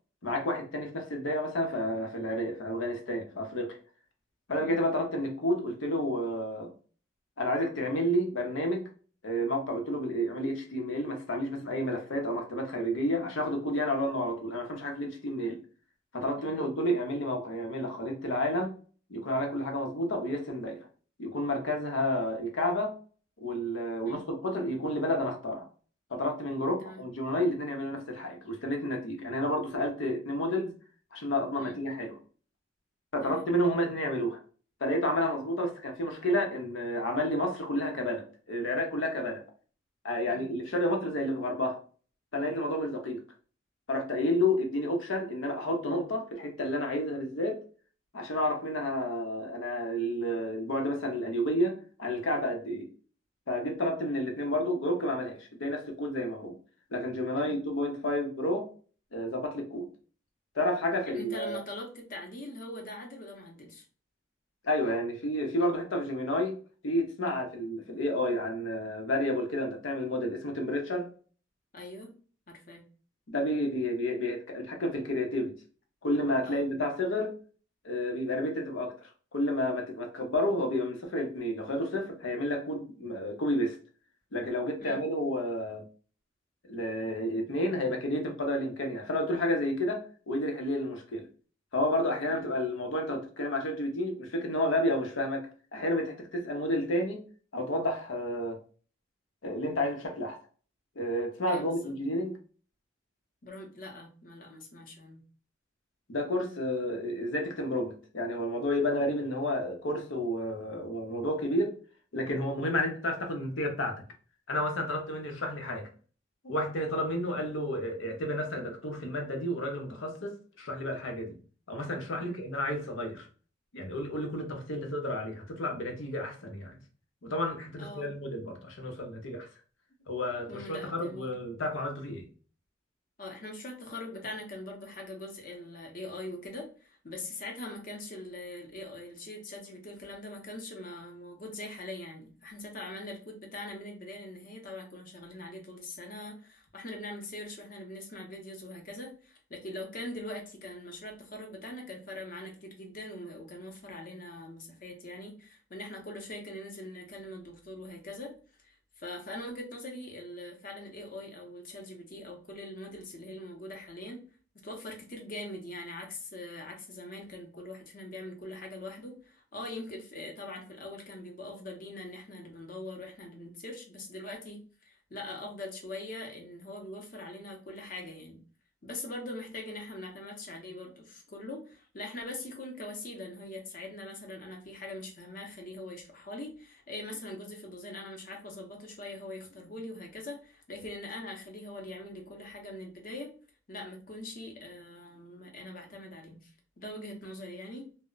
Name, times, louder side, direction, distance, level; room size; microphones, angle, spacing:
voice 1, 0.2-3.8 4.5-6.7 7.4-8.8 9.2-15.6 16.1-18.7 19.1-20.9 21.2-22.9 23.4-25.7 26.1-30.7 31.1-32.2 33.1-34.4 34.8-39.4 40.0-41.8 42.3-43.2 43.9-47.6 48.1-52.9 53.5-56.6 56.9-58.7 59.1-59.9 60.5-61.6 64.6-66.5 66.8-71.1 73.3-75.5 76.0-77.4 77.8-83.8 84.3-85.8 86.7-91.2 91.7-97.2 97.5-98.6 99.4-100.4 101.0-102.3 106.1-111.7 112.1-114.0 114.5-115.9 116.4-121.4 121.7-123.3 123.7-126.8 127.2-129.5 130.1-132.3, left 1 dB, 90° left, 0.7 m, -31 dB
voice 2, 61.0-63.8 67.2-67.4 71.7-72.1 72.5-72.9 76.4-76.6 84.8-85.0 92.3-92.5 101.5-101.9 103.4-105.2 122.2-122.4 127.8-128.1 130.4-131.3 133.2-158.3 158.6-164.2 164.6-178.4 178.8-193.3 193.7-196.5 196.8-197.9, left 1 dB, 45° left, 0.7 m, -42 dB
2.1 x 2.1 x 3.7 m
head